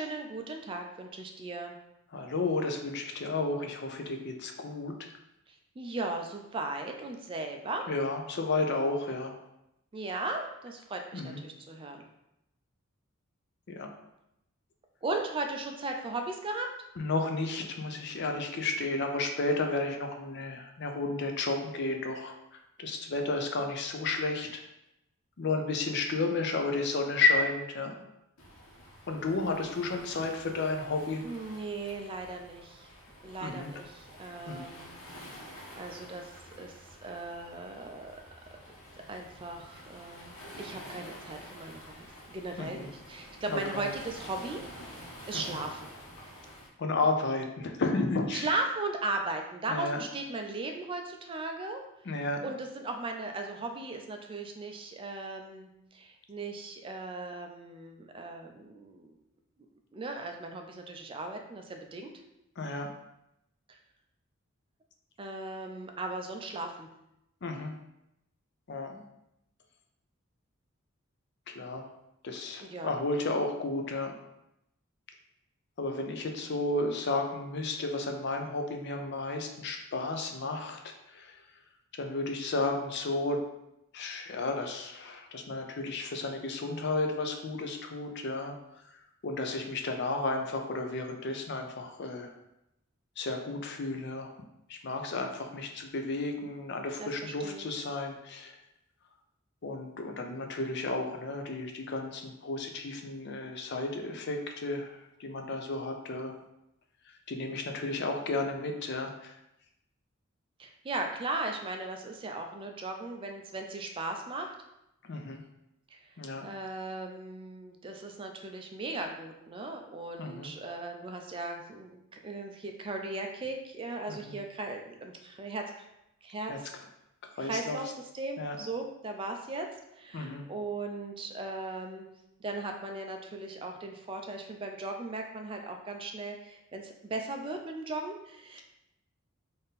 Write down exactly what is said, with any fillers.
Schönen guten Tag wünsche ich dir. Hallo, das wünsche ich dir auch. Ich hoffe, dir geht's gut. Ja, soweit und selber? Ja, soweit auch, ja. Ja, das freut mich Mhm. natürlich zu hören. Ja. Und heute schon Zeit für Hobbys gehabt? Noch nicht, muss ich ehrlich gestehen, aber später werde ich noch eine 'ne Runde joggen gehen, doch das Wetter ist gar nicht so schlecht. Nur ein bisschen stürmisch, aber die Sonne scheint, ja. Und du, hattest du schon Zeit für dein Hobby? Nee, leider nicht. Leider Mhm, nicht. mhm, Ähm, also das ist äh, einfach, äh, ich habe keine Zeit für meine Hobbys. Generell mhm. nicht. Ich glaube, mein Okay. heutiges Hobby ist Mhm. Schlafen. Und arbeiten. Schlafen und arbeiten. Daraus Ja, besteht mein Leben heutzutage. ja, Und das sind auch meine also Hobby ist natürlich nicht, ähm nicht, ähm, ähm ne, also mein Hobby ist natürlich nicht arbeiten, das ist ja bedingt. ja, Ähm, aber sonst schlafen. mhm, ja. Klar, das Ja. erholt ja auch gut, ja. Aber wenn ich jetzt so sagen müsste, was an meinem Hobby mir am meisten Spaß macht, dann würde ich sagen so, ja, dass dass man natürlich für seine Gesundheit was Gutes tut, ja, und dass ich mich danach einfach oder währenddessen einfach, äh, sehr gut fühle, ja. Ich mag es einfach, mich zu bewegen, an der Das frischen Luft verstehe zu ich. sein. Und und dann natürlich auch, ne, die die ganzen positiven, äh, Side-Effekte, die man da so hat, ja, die nehme ich natürlich auch gerne mit, ja. Ja, klar, ich meine, das ist ja auch, ne, Joggen, wenn's wenn's dir Spaß macht, Mhm. Ja. ähm, das ist natürlich mega gut, ne? Mhm. Und, äh, du hast ja, hm, k äh, hier Cardiac, ja, also Mhm. hier Krei ähm, Herz Herz Herz-Kreislauf. Kreislaufsystem, Ja. so, da war's jetzt. Mhm. Und, ähm, dann hat man ja natürlich auch den Vorteil ich finde, beim Joggen merkt man halt auch ganz schnell, wenn es besser wird mit dem Joggen.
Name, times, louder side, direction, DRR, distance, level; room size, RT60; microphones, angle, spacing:
voice 1, 0.0-1.8 5.5-7.8 9.9-12.0 15.0-16.7 31.2-32.9 33.2-35.4 35.8-36.3 36.6-38.1 39.1-42.0 42.3-44.7 45.3-45.9 48.3-51.8 52.4-59.1 59.9-62.1 63.7-63.8 65.2-66.9 72.6-73.0 97.0-97.8 110.6-114.5 115.9-116.1 116.4-125.8 126.2-126.7 127.4-129.7 129.9-132.0 132.4-138.6, right 2 dB, 25° right, 4 dB, 0.3 m, -37 dB
voice 2, 2.1-4.9 7.9-9.3 11.1-11.4 13.7-13.9 17.0-24.6 25.4-27.9 29.1-31.2 33.4-33.7 34.5-34.7 42.6-42.9 43.5-43.9 45.3-45.6 46.8-48.5 49.7-50.0 52.1-52.4 62.6-62.9 67.4-67.7 68.7-69.0 71.5-71.8 72.2-74.1 75.8-81.4 82.0-83.5 83.9-88.5 89.2-92.3 93.2-94.3 94.7-98.6 99.6-106.4 107.3-109.3 115.0-115.4 116.2-116.5 120.2-120.5 124.1-124.4 126.5-126.6 127.4-127.8 128.4-128.6 130.1-130.5, left 3 dB, 55° left, 4 dB, 0.5 m, -32 dB
Waves surf, 28.4-46.7, equal, 90° left, 1.0 m, -49 dB
3.6 x 2.6 x 4.0 m, 0.85 s
head